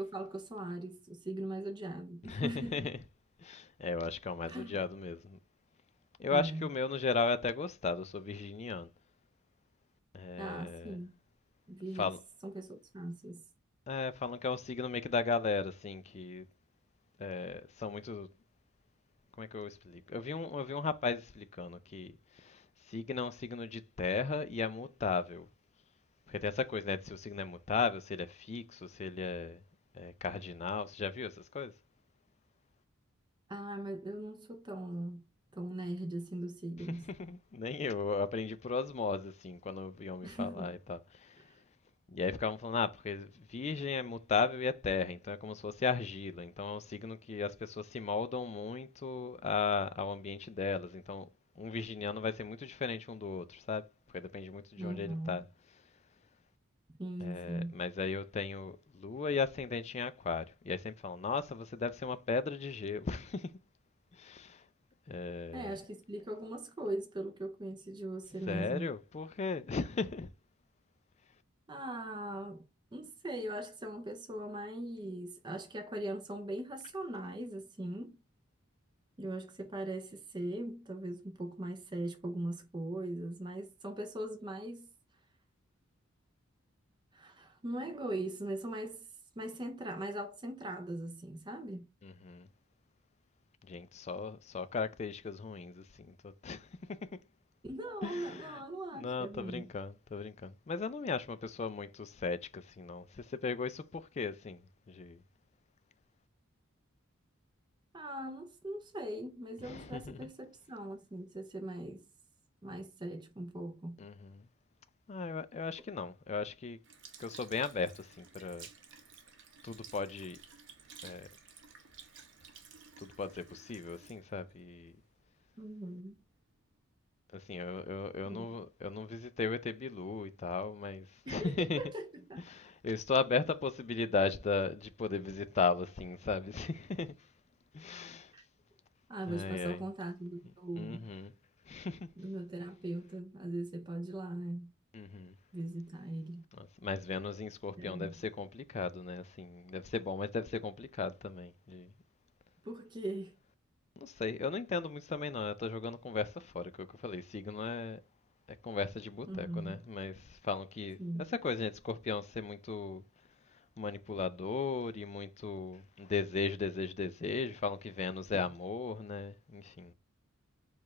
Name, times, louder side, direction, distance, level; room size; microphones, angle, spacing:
voice 1, 0.0-2.9 4.5-4.8 6.3-6.7 10.4-11.2 11.7-12.1 12.4-13.4 33.5-35.3 35.5-37.1 40.2-40.7 41.4-41.6 54.8-55.5 57.0-57.8 65.5-68.9 71.7-72.6 72.9-78.2 79.2-84.9 87.1-89.1 89.4-91.9 97.6-99.7 107.9-112.0 112.6-114.1 125.6-126.2 128.2-128.5 131.3-132.4 138.3-138.4 139.1-141.1 142.2-144.7 145.5-146.5 147.8-148.2 152.6-153.3 159.3-159.8 161.0-161.3 168.3-168.4, right 1 dB, 20° right, 0.5 m, -40 dB
voice 2, 2.3-2.9 3.4-5.4 6.2-8.9 10.1-11.0 12.0-12.2 13.9-16.4 17.2-18.3 19.4-25.5 26.3-29.6 29.9-31.7 37.2-41.5 42.1-51.3 51.6-53.9 54.1-55.4 57.2-63.5 64.1-64.6 65.1-65.8 68.5-70.3 92.0-92.5 93.7-97.0 98.0-98.6 98.9-104.6 104.9-105.2 109.6-110.3 114.0-114.5 115.1-116.8 117.2-118.7 119.6-120.4 121.0-121.3 123.0-124.9 127.3-131.8 132.5-137.1 137.7-138.3 139.3-139.8 140.8-141.3 141.7-142.1 144.9-145.3 146.8-151.9 154.0-158.0 158.6-161.0 161.4-163.0 163.8-169.9, left 4 dB, 30° left, 0.3 m, -36 dB
Sink (filling or washing) / Liquid, 116.8-125.4 126.0-126.2, right 6 dB, 60° right, 0.9 m, -55 dB
4.8 x 2.4 x 4.1 m
head